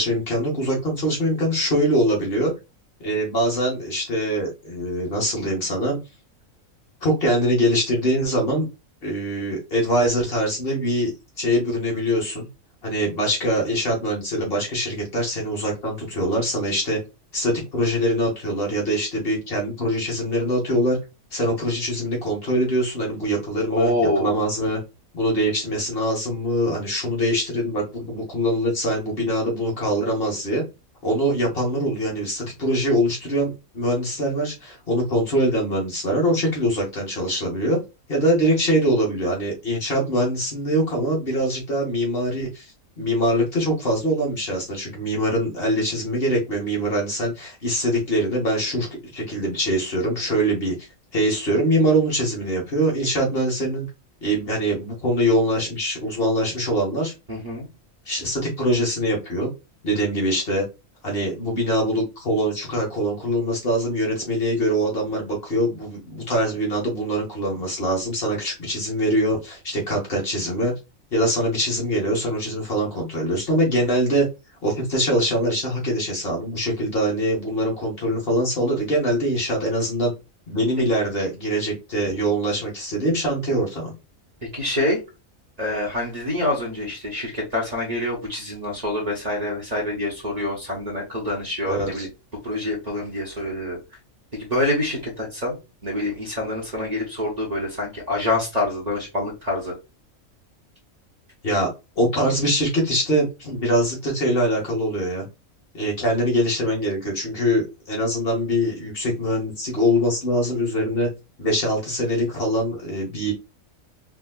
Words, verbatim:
imkanı, uzaktan çalışma imkanı şöyle olabiliyor. Ee, bazen işte e, nasıl diyeyim sana, çok kendini geliştirdiğin zaman e, advisor tarzında bir şeye bürünebiliyorsun. Hani başka inşaat mühendisleri, başka şirketler seni uzaktan tutuyorlar. Sana işte statik projelerini atıyorlar ya da işte bir kendi proje çizimlerini atıyorlar. Sen o proje çizimini kontrol ediyorsun. Hani bu yapılır mı, Oo. yapılamaz mı? Bunu değiştirmesi lazım mı? Hani şunu değiştirin, bak bu, bu kullanılırsa hani bu binada bunu kaldıramaz diye. Onu yapanlar oluyor. Yani bir statik projeyi oluşturan mühendisler var. Onu kontrol eden mühendisler var. O şekilde uzaktan çalışılabiliyor. Ya da direkt şey de olabiliyor. Hani inşaat mühendisliğinde yok ama birazcık daha mimari mimarlıkta çok fazla olan bir şey aslında. Çünkü mimarın elle çizimi gerekmiyor. Mimar hani sen istediklerini, ben şu şekilde bir şey istiyorum, şöyle bir şey istiyorum. Mimar onun çizimini yapıyor. İnşaat mühendislerinin e, hani bu konuda yoğunlaşmış, uzmanlaşmış olanlar Hı hı. işte statik projesini yapıyor. Dediğim gibi işte hani bu bina bu kolon, şu kadar kolon kullanılması lazım. Yönetmeliğe göre o adamlar bakıyor. Bu, bu tarz bir binada bunların kullanılması lazım. Sana küçük bir çizim veriyor. İşte kat kat çizimi. Ya da sana bir çizim geliyor. Sen o çizimi falan kontrol ediyorsun. Ama genelde ofiste çalışanlar işte hak ediş hesabı. Bu şekilde hani bunların kontrolünü falan sağlıyordu. Genelde inşaat, en azından benim ileride gelecekte yoğunlaşmak istediğim şantiye ortamı. Peki şey, e, hani dedin ya az önce işte şirketler sana geliyor bu çizim nasıl olur vesaire vesaire diye soruyor. Senden akıl danışıyor. Ne Evet. bileyim bu proje yapalım diye soruyor dedin. Peki böyle bir şirket açsan ne bileyim insanların sana gelip sorduğu böyle sanki ajans tarzı, danışmanlık tarzı. Ya o tarz bir şirket işte birazcık da şeyle alakalı oluyor ya. E, kendini geliştirmen gerekiyor. Çünkü en azından bir yüksek mühendislik olması lazım. Üzerine beş altı senelik falan e, bir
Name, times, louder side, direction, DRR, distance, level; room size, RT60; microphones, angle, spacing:
voice 1, 0.0-2.5 3.0-6.0 7.0-8.7 9.0-11.1 11.4-12.5 12.8-17.0 17.3-21.0 21.3-24.8 25.1-30.6 31.0-37.8 38.1-42.6 43.0-48.9 49.1-50.7 51.1-53.8 54.2-57.1 58.1-59.5 59.8-60.6 61.0-70.7 71.1-74.3 74.6-80.1 80.5-83.9 91.6-92.1 101.4-105.3 105.7-111.1 111.4-113.3, equal, 50° left, -1 dB, 1.4 m, -23 dB
voice 2, 23.7-24.3 57.3-57.7 84.5-85.0 85.6-92.1 92.4-93.8 94.3-95.6 95.8-99.7, left 1 dB, 35° right, -2 dB, 1.1 m, -26 dB
4.6 x 2.3 x 2.2 m, 0.26 s
omnidirectional pair, 1.4 m